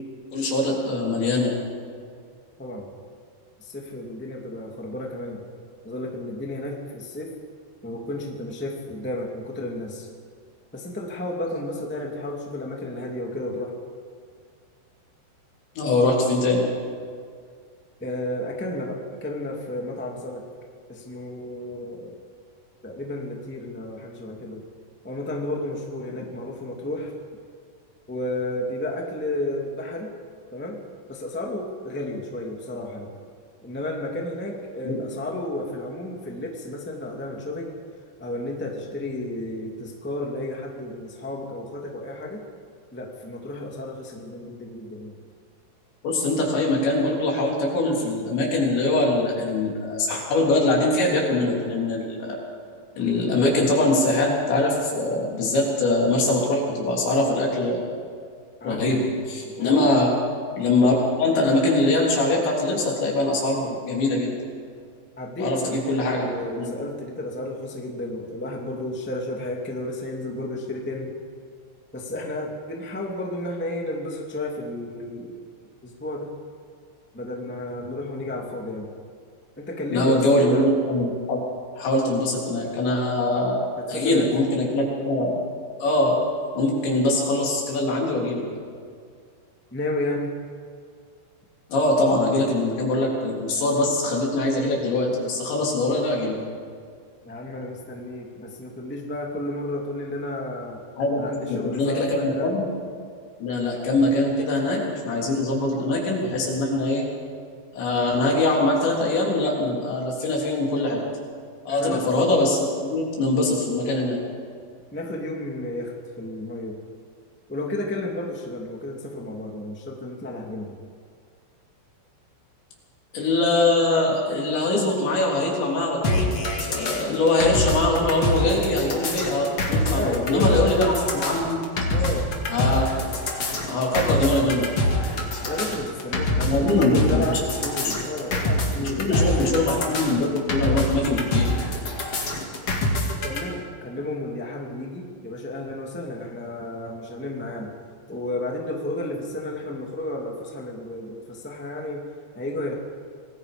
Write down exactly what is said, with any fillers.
والشهادة آه، مليانة. طبعا الصيف الدنيا بتبقى خربانة كمان. عايز أقول لك إن الدنيا هناك في الصيف ما بتكونش أنت مش شايف قدامك من كتر الناس. بس أنت بتحاول بقى تنبسط، يعني بتحاول تشوف الأماكن الهادية وكده وتروح. اه، رحت فين تاني؟ آه، أكلنا بقى أكلنا في مطعم سمك اسمه تقريبا تير أو حاجة شبه كده. هو المطعم ده برضه مشهور هناك، معروف في مطروح، وبيبقى أكل بحري. تمام، بس أسعاره غالية شوية بصراحة يعني. إنما المكان هناك آه، أسعاره في العموم في اللبس مثلا لو هتعمل شوبينج، أو إن أنت هتشتري تذكار لأي حد من أصحابك أو أخواتك أو أي حاجة، لا في مطروح الأسعار رخيصة جدا جدا جدا يعني. بص، انت في اي مكان برضه حاول تاكل في الاماكن اللي هو ال- ال- اصحاب البلد اللي قاعدين فيها بياكلوا منها، لان ال- الاماكن طبعا السياحات انت عارف، آه، بالذات آه، مرسى مطروح بتبقى اسعارها في الاكل رهيبه. انما لما رحت انت الاماكن اللي هي الشعبيه بتاعت اللبس هتلاقي بقى الاسعار جميله جدا، عديت تعرف تجيب كل عديت حاجه. و- وسألت لقيت الأسعار رخيصة جدا. الواحد برضه اشترى شوية حاجات كده ولسه هينزل برضه يشتري تاني. بس احنا بنحاول برضه إن احنا إيه ننبسط شوية في, ال... في الأسبوع ده، بدل ما نروح ونيجي على الفاضي يعني. أنت لا، كلمني هو الجو اللي أصلا. بيقولوا حاول تنبسط هناك. انا اجي هتسافر لك، ممكن أكيد. اجي لك كده. اه، ممكن بس اخلص كده اللي عندي واجي لك. ناوي يعني. اه طبعا اجي لك، المكان بقول لك الصور بس خلتني عايز اجي لك دلوقتي، بس اخلص اللي ورايا ده اجي لك. يا عم أنا مستنيك، بس ما تقوليش بقى كل مرة تقولي إن أنا أنا عندي شغل، قلنا كده صح؟ كام مكان. لا لا، كام مكان كده هناك احنا عايزين نظبط الاماكن بحيث ان احنا ايه، آه انا هاجي اقعد معاك ثلاث ايام، لا نبقى لفينا فيهم كل حته. اه، إحنا تبقى ناخد فرهضه بس ننبسط في المكان هناك. ناخد يوم يخت في المية. ولو كده كلم برضه الشباب، لو كده نسافر مع بعض، مش شرط نطلع لوحدنا. اللي اللي هيظبط معايا وهيطلع معايا اكيد، آه، اللي هو هيمشي معاه هو هو جاي هيقول لي اه نطلع معاه. انما اللي يقول لي بقى يا عم، آه، هكبر دماغي منه. يا باشا ما تستناش يا عم، موجود موجود ده مش قعدة شغل. اه قعدة مش كل شغل. شغل شغل عشان نجرب كل اماكن كتير. كلمه كلمهم واللي حابب يجي يا باشا اهلا وسهلا، احنا مش هنمنع يعني. وبعدين الخروجه اللي في السنه اللي احنا بنخرجها ولا الفسحه اللي بنتفسحها يعني، هيجوا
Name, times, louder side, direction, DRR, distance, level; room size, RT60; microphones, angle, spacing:
voice 1, 0.3-1.6 15.8-16.7 34.9-35.0 46.0-52.4 53.0-57.9 58.6-60.1 60.6-64.4 65.4-66.3 66.6-66.7 79.9-80.6 80.9-81.4 81.8-83.6 83.9-85.4 85.8-86.2 86.6-88.4 91.7-96.4 101.0-102.7 103.4-107.0 107.7-111.0 111.7-114.2 123.1-126.3 126.6-131.6 132.5-132.9 133.7-134.7 136.4-137.3 138.8-141.6, left 2 dB, 80° left, -2 dB, 6.0 m, -22 dB
voice 2, 3.6-5.5 5.8-7.4 7.8-10.1 10.7-13.7 18.0-20.4 20.9-22.2 22.8-24.6 25.0-27.1 28.1-30.1 30.5-30.8 31.1-33.1 33.6-37.8 38.2-42.4 42.9-45.1 58.6-58.9 59.4-59.9 65.2-71.1 71.9-75.3 75.8-76.3 77.1-78.9 79.6-80.7 83.9-84.3 89.7-90.3 97.2-100.8 101.2-102.5 111.7-112.1 114.9-116.8 117.5-120.7 129.9-130.8 131.9-132.3 135.4-139.7 143.2-147.7 148.1-152.0 152.3-152.7, left 1 dB, 5° left, -1 dB, 1.1 m, -32 dB
sound 1, 126.0-143.4, left 1 dB, 40° left, 2.7 m, -25 dB
26.0 x 19.5 x 5.2 m, 2.1 s
omnidirectional pair, 5.0 m